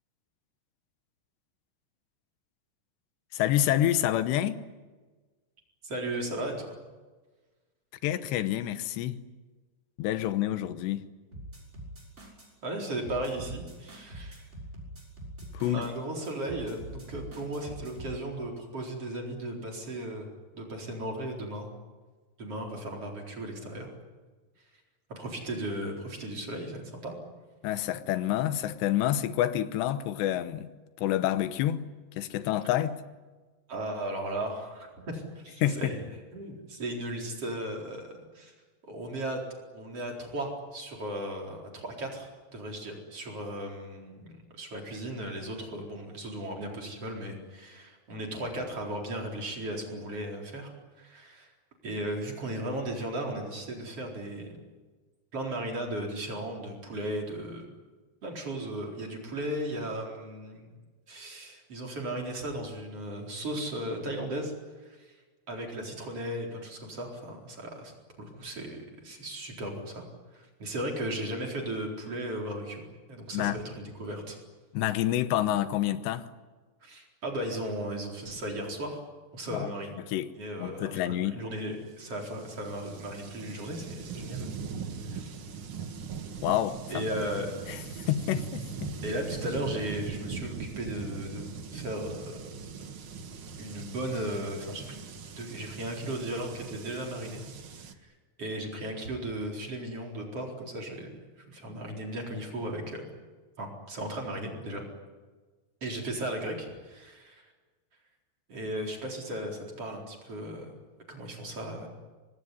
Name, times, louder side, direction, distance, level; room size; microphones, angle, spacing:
voice 1, 3.3-4.6 8.0-9.2 10.0-11.1 15.5-15.8 27.6-30.7 31.0-31.9 32.1-33.0 35.6-35.9 73.3-73.6 74.7-76.3 79.5-79.7 80.1-80.3 80.6-81.4 86.4-87.1 87.7-87.8 88.1-88.9, left 12 dB, 90° left, 3.3 m, -28 dB
voice 2, 5.8-6.8 12.6-14.5 15.6-20.3 20.5-21.7 22.4-23.9 25.2-27.1 33.7-36.0 36.3-38.5 38.8-39.4 39.7-50.7 51.0-51.5 51.8-54.6 55.3-57.7 58.2-60.7 61.1-64.5 64.8-65.2 65.5-67.9 68.2-70.0 70.3-74.4 76.8-79.0 79.3-79.9 80.3-84.5 85.0-85.3 86.9-87.5 89.0-92.4 93.6-95.0 95.3-97.4 97.9-98.1 98.4-101.2 101.5-103.1 103.6-104.8 105.8-107.5 108.5-110.7 111.1-111.9, right 1 dB, 35° right, 5.0 m, -36 dB
sound 1, 11.3-12.5 12.8-15.9 16.2-18.2, right 1 dB, 15° right, 6.3 m, -44 dB
sound 2, 81.9-97.9, right 5 dB, 85° right, 1.1 m, -40 dB
25.0 x 20.0 x 9.9 m
omnidirectional pair, 4.8 m